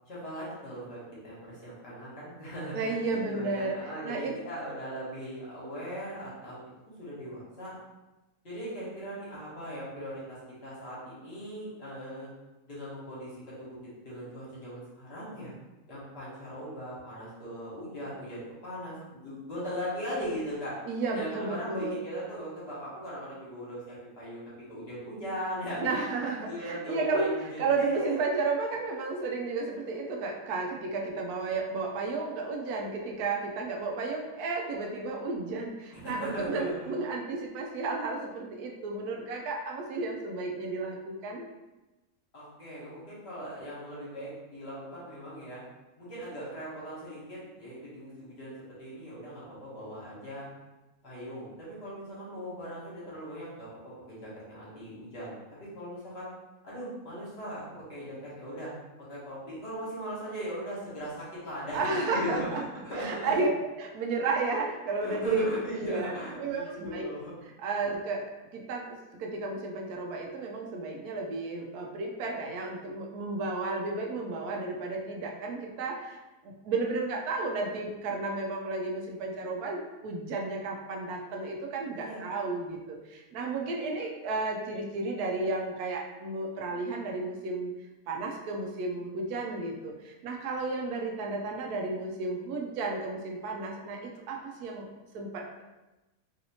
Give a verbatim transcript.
Siapa lagi kalau bukan kita yang mempersiapkan makan kan, Nah iya gitu kan, bener, heeh, nah jadi it kita udah lebih aware atau kita tuh sudah dewasa, jadi kira-kira nih apa ya prioritas kita saat ini, eee, dengan mengkondisikan tubuh kita dengan cuaca zaman sekarang ya, yang pancaroba, panas ke hujan, hujan ke panas, g gonta-ganti aja gitu, Kak. Iya Yang betul kadang betul. bikin kita tuh tebak aku kadang-kadang juga udah siapin payung tapi kehujan-hujan ya, Nah, ingat iya zaman kalau payung kalau di kecil-kecil. musim pancaroba kan memang sering juga seperti itu Kak Kak, ketika kita bawa ya bawa payung nggak hujan, ketika kita nggak bawa payung, eh tiba-tiba hujan. Nah untuk men mengantisipasi hal-hal seperti itu, menurut Kakak apa sih yang sebaiknya dilakukan? Oke, mungkin kalau yang lebih baik dilakukan memang ya, mungkin agak kerepotan sedikit, yaitu di musim hujan seperti ini, ya udah nggak apa-apa bawa aja payung. Tapi kalau misalkan bawa barangnya udah terlalu banyak, nggak apa-apa pakai jaket yang anti hujan. Tapi kalau misalkan, "Aduh males Kak, aku pakai jaket," ya udah pakai topi. Kalau masih males aja, ya udah segera sakit lada gitu. Menyerah ya kalau udah di Iya, iya, tapi memang gitu. sebaik eee, ke kita ketika musim pancaroba itu memang sebaiknya lebih, eee, prepare Kak ya untuk me membawa lebih baik membawa daripada tidak. Kan kita bener-bener nggak tahu nanti karena memang lagi musim pancaroba, hujannya kapan datang itu kan nggak Iya. tahu gitu. Nah mungkin ini, eee, ciri-ciri dari yang kayak mu peralihan dari musim panas ke musim hujan gitu. Nah kalau yang dari tanda-tanda dari musim hujan ke musim panas, nah itu apa sih yang sempat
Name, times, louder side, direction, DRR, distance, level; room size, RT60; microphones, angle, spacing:
voice 1, 0.1-6.6 7.0-7.7 8.4-10.4 10.6-12.3 12.7-13.8 14.0-15.5 15.9-20.8 21.1-25.9 26.4-28.2 35.9-36.9 42.3-45.6 46.0-48.5 48.8-50.5 51.0-56.3 56.6-58.7 59.0-63.4 65.0-67.3 82.0-82.2, equal, 45° left, -8 dB, 1.4 m, -39 dB
voice 2, 2.7-3.8 4.0-4.3 20.8-22.0 25.8-27.3 27.6-41.5 61.7-62.6 62.9-67.0 67.6-68.3 68.5-76.2 76.4-87.7 88.1-94.8 95.1-95.6, right 3 dB, 80° right, 0 dB, 1.1 m, -32 dB
3.1 x 2.8 x 2.8 m, 1.1 s
omnidirectional pair, 1.6 m